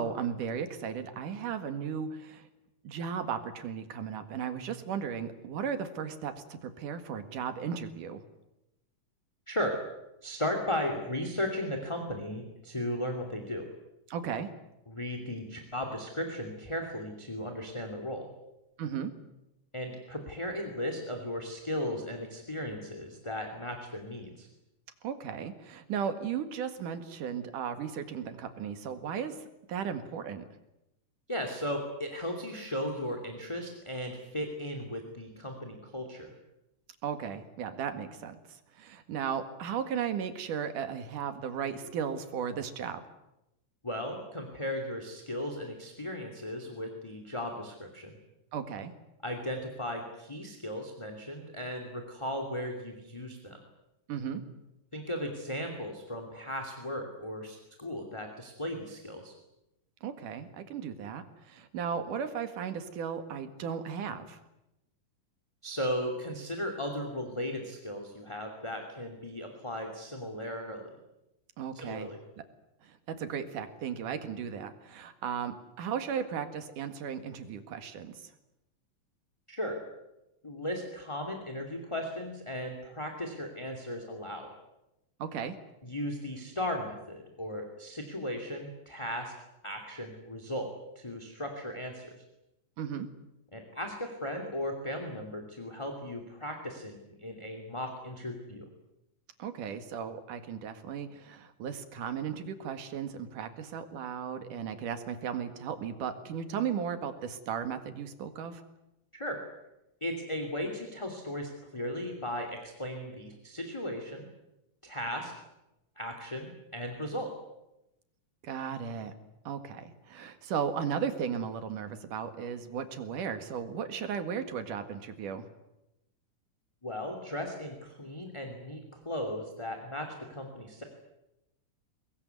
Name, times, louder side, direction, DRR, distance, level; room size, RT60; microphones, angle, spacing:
voice 1, 0.0-2.5 2.8-8.2 14.1-14.5 18.8-19.1 25.0-30.4 37.0-38.4 38.7-43.0 48.5-48.9 54.1-54.4 60.0-64.4 71.6-72.1 72.8-78.3 85.2-85.6 92.8-93.1 99.4-108.6 118.4-119.1 119.4-125.5, right 7 dB, 80° right, 9 dB, 3.4 m, -35 dB
voice 2, 9.5-9.8 10.2-13.7 14.9-18.3 19.7-24.5 31.3-36.3 43.8-48.2 49.2-53.6 54.9-59.3 65.6-70.9 71.7-72.2 79.5-79.8 80.4-84.5 85.8-89.3 89.6-92.1 93.5-98.7 109.1-109.4 110.0-114.3 114.8-115.3 116.0-117.3 126.8-130.8, left 1 dB, 10° left, 4 dB, 2.4 m, -36 dB
23.5 x 20.5 x 9.5 m, 0.90 s
omnidirectional pair, 3.6 m